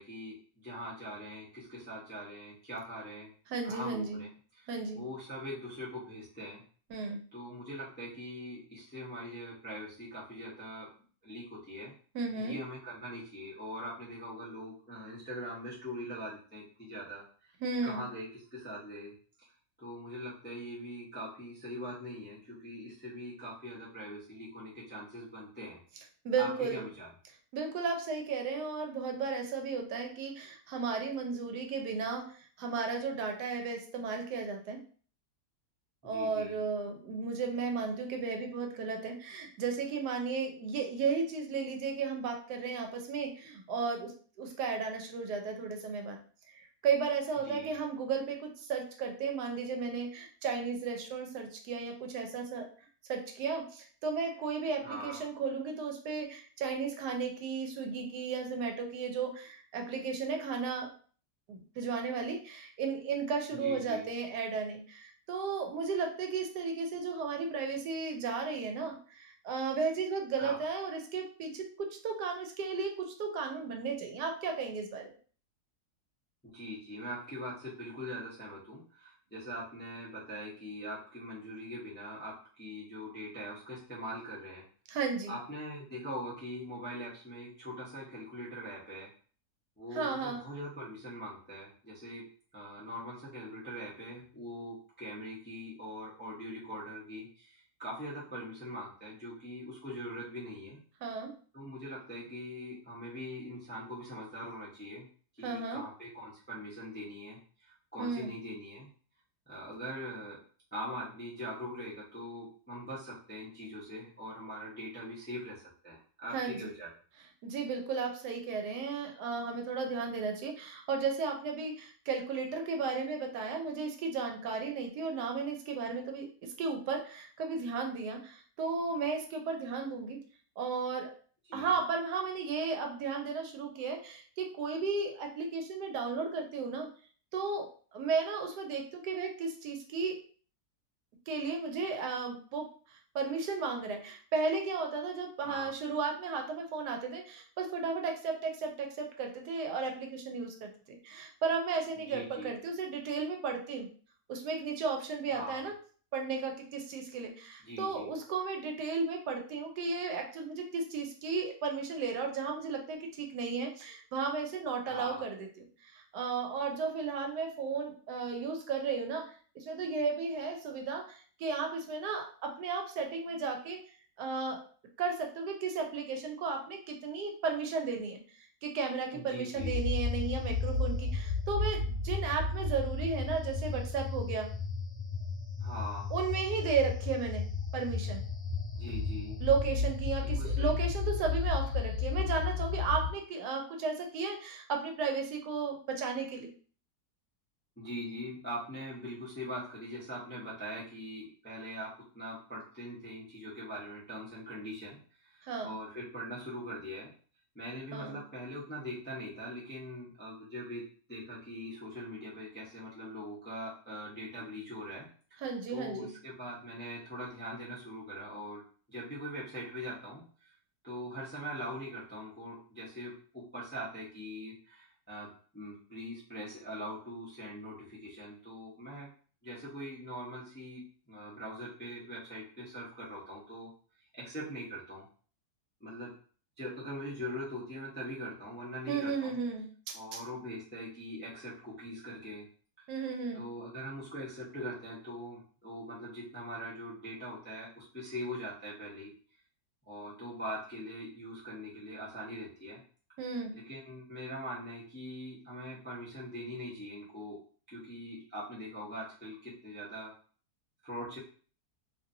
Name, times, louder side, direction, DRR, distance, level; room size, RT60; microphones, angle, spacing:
voice 1, 0.0-3.3 3.6-6.6 7.3-10.9 11.2-11.9 12.4-17.5 17.8-19.5 19.8-25.8 26.4-27.1 36.0-36.6 47.4-47.8 54.8-55.2 63.5-64.0 70.4-70.6 76.4-84.6 85.3-89.1 89.8-100.8 101.5-105.1 105.4-108.9 109.5-110.4 110.7-116.9 131.5-131.8 145.4-145.7 152.1-152.5 155.3-155.6 157.6-158.1 164.8-165.2 179.1-179.8 185.6-186.1 188.8-189.4 190.2-190.8 197.8-207.1 207.5-215.4 215.7-218.6 218.9-220.5 220.8-229.1 229.4-233.7 234.1-235.0 235.8-236.2 236.6-239.4 239.9-242.4 242.8-242.9 243.3-249.1 249.9-252.8 253.5-257.4 257.7-260.1 260.8-261.2, equal, 10° left, -7 dB, 0.4 m, -42 dB
voice 2, 3.5-4.2 4.7-5.0 6.9-7.2 12.1-12.6 17.6-18.1 26.2-26.9 27.5-34.8 36.0-44.1 44.4-46.2 46.5-52.7 53.1-60.9 61.5-75.1 84.9-85.4 89.9-90.4 101.0-101.3 105.4-105.8 108.0-108.3 116.3-116.7 117.4-130.2 130.6-131.1 131.5-136.9 137.3-140.2 141.3-153.9 154.3-155.7 156.1-165.5 165.8-173.8 174.2-174.6 175.0-178.2 178.6-184.5 186.1-187.4 187.7-188.2 189.4-196.5 205.5-205.8 207.9-208.2 215.4-216.1 238.9-240.2 242.9-243.4 253.2-253.5, right 5 dB, 80° right, 3 dB, 1.2 m, -34 dB
sound 1, 179.6-193.1, left 4 dB, 65° left, 1.3 m, -33 dB
2.8 x 2.6 x 2.6 m, 0.42 s
omnidirectional pair, 1.8 m